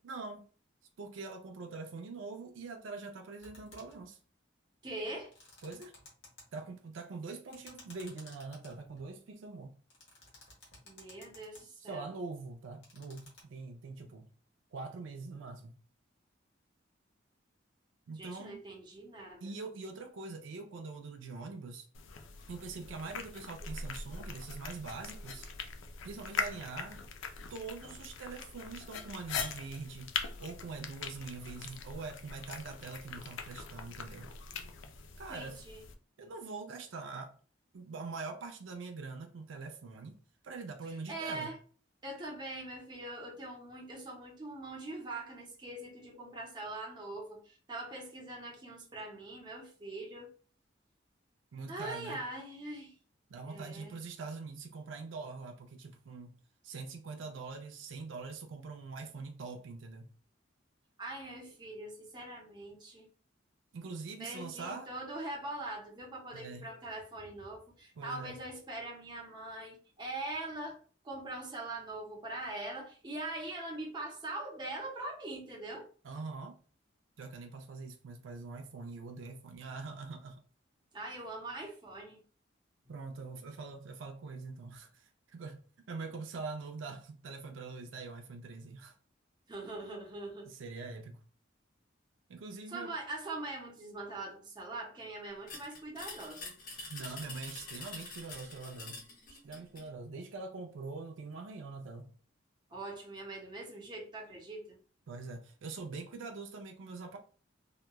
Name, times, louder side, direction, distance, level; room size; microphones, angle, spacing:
voice 1, 0.0-0.5 1.0-4.2 5.6-5.9 6.5-9.7 11.8-14.3 14.7-15.8 18.1-18.6 19.4-21.9 22.5-25.5 26.0-27.0 27.5-30.1 30.4-34.3 35.2-35.6 36.2-37.3 37.7-40.1 40.4-41.5 51.5-52.2 53.3-56.4 56.6-60.1 63.7-64.9 66.3-66.6 68.0-68.4 76.0-76.6 77.2-80.4 82.9-85.6 85.9-89.0 90.5-91.2 92.3-92.9 96.9-99.0 99.3-102.1 105.1-107.2, right 4 dB, 80° right, 0.4 m, -43 dB
sound 1, 3.4-4.0 5.1-6.4 7.5-9.1 9.9-11.6 12.6-13.4, left 2 dB, 60° left, 1.1 m, -55 dB
voice 2, 4.8-5.3 10.9-12.1 18.2-19.5 35.3-35.8 41.1-41.6 42.0-50.3 51.7-52.9 53.4-54.0 61.0-63.1 64.2-70.8 71.0-75.9 80.9-82.2 89.5-90.5 92.7-96.5 102.7-104.8, right 2 dB, 25° right, 0.6 m, -42 dB
sound 2, 21.9-35.9, left 5 dB, 80° left, 0.4 m, -42 dB
Metal water bottle - shaking lid, 95.5-99.9, left 3 dB, 45° left, 0.7 m, -46 dB
2.9 x 2.2 x 2.2 m
head